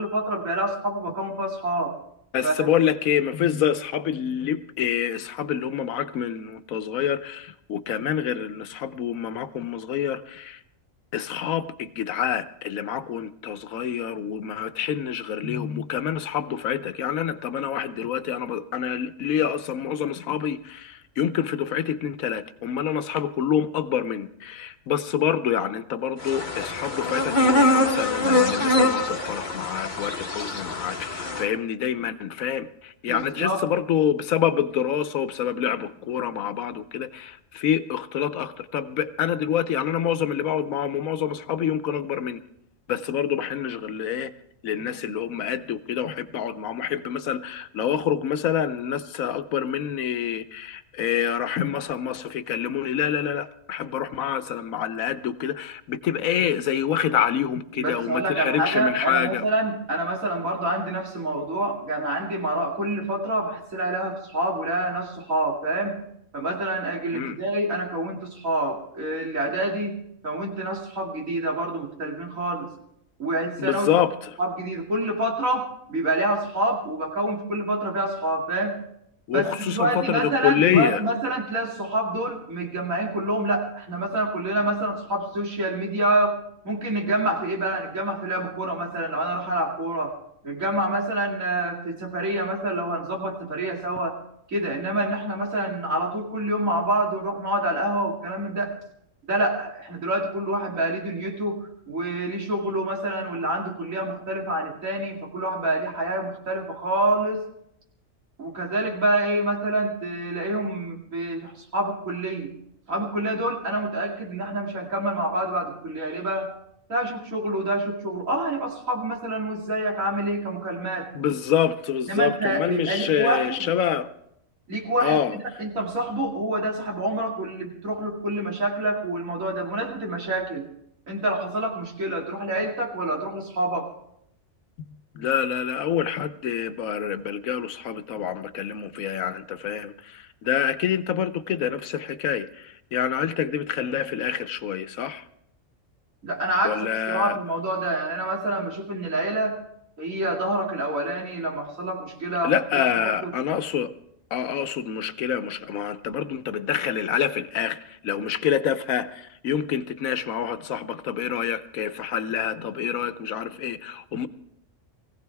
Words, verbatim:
كل فتره بيبقى لها اصحاب مكان فيها اصحاب. بس بقول لك ايه، مفيش زي اصحاب اللي إيه اصحاب اللي هم معاك من وانت صغير، وكمان غير ان اصحاب هم معاك وهم صغير، اصحاب الجدعان اللي معاك وانت صغير وما تحنش غير ليهم، وكمان اصحاب دفعتك. يعني انا طب انا واحد دلوقتي، انا ب... انا ليا اصلا معظم اصحابي يمكن في دفعتي اتنين تلاته، امال انا اصحابي كلهم اكبر مني. بس برضه يعني انت برضه اصحاب دفعتك بيبقوا احسن الناس اللي مثلا وقت الفرح معاك، وقت الحزن معاك، فاهمني؟ دايما فاهم يعني. تحس بالظبط. برضه بسبب الدراسه وبسبب لعب الكوره مع بعض وكده في اختلاط اكتر. طب انا دلوقتي يعني انا معظم اللي بقعد معاهم ومعظم اصحابي يمكن اكبر مني، بس برضه بحنش غير لايه، للناس اللي هم قد وكده، واحب اقعد معاهم، واحب مثلا لو اخرج مثلا ناس اكبر مني إيه، رايحين مثلا مصيف يكلموني، لا لا لا لا، احب اروح معاها مثلا مع اللي قد وكده، بتبقى ايه زي واخد عليهم كده بس وما اقول لك على تتحرجش من حاجه، انا حاجه. مثلا انا مثلا برضو عندي نفس الموضوع. انا عندي مراء كل فتره بحس لها لها صحاب ولها ناس صحاب، فاهم؟ فمثلا اجي امم الابتدائي انا كونت صحاب، الاعدادي كونت ناس صحاب جديده برضو مختلفين خالص، والثانوي بالظبط. صحاب جديده. كل فتره بيبقى ليها صحاب، وبكون في كل فتره فيها صحاب، فاهم؟ بس وخصوصا دلوقتي فتره مثلا دلوقتي الكليه. مثلا تلاقي الصحاب دول متجمعين كلهم، لا احنا مثلا كلنا مثلا صحاب سوشيال ميديا. ممكن نتجمع في ايه بقى؟ نتجمع في لعب كوره مثلا لو انا اروح العب كوره، نتجمع مثلا آه، في سفريه مثلا لو هنظبط سفريه سوا كده. انما ان احنا مثلا على طول كل يوم مع بعض ونروح نقعد على القهوه والكلام من ده، ده لا. احنا دلوقتي كل واحد بقى ليه دنيته وليه شغله مثلا، واللي عنده كليه مختلفه عن التاني، فكل واحد بقى ليه حياه مختلفه خالص. وكذلك بقى ايه مثلا تلاقيهم في اصحاب الكليه. اصحاب الكليه دول انا متاكد ان احنا مش هنكمل مع بعض بعد الكليه. ليه بقى؟ ده يشوف شغله وده يشوف شغله، اه هنبقى اصحاب مثلا وازيك عامل ايه كمكالمات. بالظبط انما بالظبط، انت امال بيبقى مش ليك واحد، شبه. ليك واحد اه كده انت مصاحبه، هو ده صاحب عمرك واللي بتروح له في كل مشاكلك. والموضوع ده بمناسبه المشاكل، انت لو حصل لك مشكله تروح لعيلتك ولا تروح لاصحابك؟ لا لا لا، اول حد بر- بلجأ له صحابي طبعا، بكلمهم فيها يعني، انت فاهم؟ ده اكيد انت برضو كده نفس الحكايه. يعني عيلتك دي بتخليها في الاخر شويه، صح لا انا عكسك الصراحه في ولا؟ الموضوع ده. يعني انا مثلا بشوف ان العيله هي ظهرك الاولاني لما يحصل لك مشكله او يحصل لك لا موقف. انا اقصد، اه اقصد مشكله مش، ما انت برضو انت بتدخل العيله في الاخر. لو مشكله تافهه يمكن تتناقش مع واحد صاحبك، طب ايه رايك في حلها، طب ايه رايك مش عارف ايه.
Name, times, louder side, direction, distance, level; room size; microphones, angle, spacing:
voice 1, 0.0-2.0 2.4-2.7 33.1-33.7 57.8-66.0 66.3-70.0 70.2-72.7 73.2-74.1 74.4-78.8 79.3-86.4 86.6-90.2 90.4-94.2 94.5-98.8 99.3-107.4 108.4-112.5 112.9-116.5 116.9-121.1 122.1-123.7 124.7-130.7 131.1-133.9 146.2-149.6 150.0-153.3, right 1 dB, 80° right, 2.9 m, -27 dB
voice 2, 2.3-10.6 11.1-42.4 42.9-44.3 44.6-59.4 67.1-67.4 73.6-74.3 79.3-81.0 121.1-124.1 125.0-125.4 135.1-145.2 146.6-147.4 152.4-153.9 154.3-164.3, left 9 dB, 85° left, 1.2 m, -27 dB
sound 1, 26.2-31.4, left 2 dB, 35° left, 1.4 m, -23 dB
21.0 x 16.0 x 3.5 m
omnidirectional pair, 1.4 m